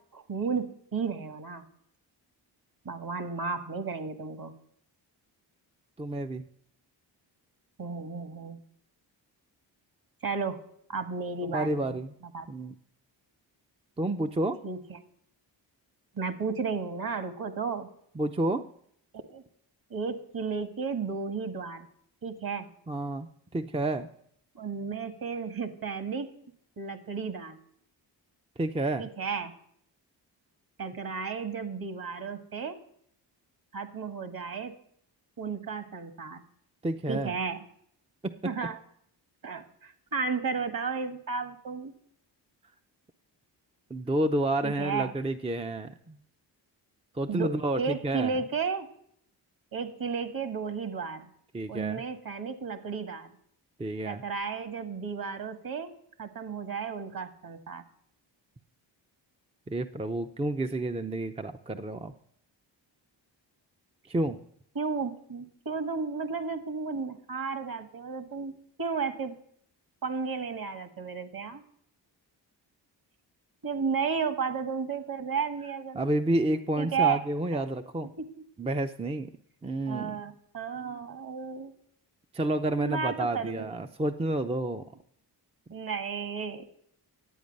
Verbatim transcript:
खून पी रहे हो ना, भगवान माफ नहीं करेंगे तुमको। तुम्हें भी। हम्म हम्म हम्म। चलो अब मेरी तुम्हारी बारी। बता। हम्म, तुम पूछो। ठीक है, मैं पूछ रही हूँ ना, रुको तो। पूछो। एक, एक किले के दो ही द्वार, ठीक है। हाँ ठीक है। उनमें से सैनिक लकड़ीदार, ठीक है। ठीक है। टकराए जब दीवारों से, खत्म हो जाए उनका संसार, ठीक है। ठीक है। आंसर बताओ इसका अब तुम। दो द्वार ठीक हैं, है। लकड़ी के हैं। दो, सोचने दो, ठीक एक है। किले के एक किले के दो ही द्वार, ठीक है। उनमें सैनिक लकड़ीदार, ठीक है। टकराए जब दीवारों से, खत्म हो जाए उनका संसार। ये प्रभु, क्यों किसी की जिंदगी खराब कर रहे हो आप? क्यों? क्यों? क्यों तुम, मतलब जब तुम हार जाते हो तो तुम क्यों ऐसे पंगे लेने आ जाते हो मेरे से? हाँ, जब नहीं हो पाता तुमसे तो रहन दिया करो। अभी भी एक पॉइंट ठीक से है। आगे हूँ, याद रखो। बहस नहीं। हम्म। हाँ हाँ। चलो, अगर मैंने मैं तो बता कर दिया, लूंगी। सोचने तो दो। नहीं।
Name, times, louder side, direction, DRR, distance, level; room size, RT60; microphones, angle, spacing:
voice 1, 0.1-1.6 2.8-4.5 7.8-8.6 10.2-10.6 10.9-11.9 12.3-12.5 14.6-15.0 16.1-17.9 19.3-19.4 19.9-21.9 22.2-22.7 24.5-26.4 26.8-27.6 29.0-29.5 30.8-32.8 33.7-34.8 35.4-36.4 37.1-37.6 38.4-38.8 39.4-41.9 44.6-45.1 47.3-48.9 49.7-51.3 51.7-53.3 54.1-55.9 56.2-57.8 64.7-69.4 70.0-71.6 73.6-76.1 76.8-77.2 77.5-77.6 78.2-78.3 79.9-81.7 82.8-83.6 85.7-86.6, right 5 dB, 45° right, 8 dB, 1.6 m, -33 dB
voice 2, 6.0-6.4 11.4-12.1 12.5-12.7 14.0-14.6 18.2-18.7 22.9-24.1 28.6-29.1 36.8-37.4 38.2-38.5 43.9-46.2 47.1-48.3 51.5-52.0 53.8-54.2 59.7-62.1 64.1-64.4 75.9-78.1 78.6-79.3 79.6-80.2 82.3-84.8, right 1 dB, 15° right, 7 dB, 0.6 m, -30 dB
11.0 x 8.4 x 5.3 m, 0.67 s
supercardioid pair, 50°, 47 cm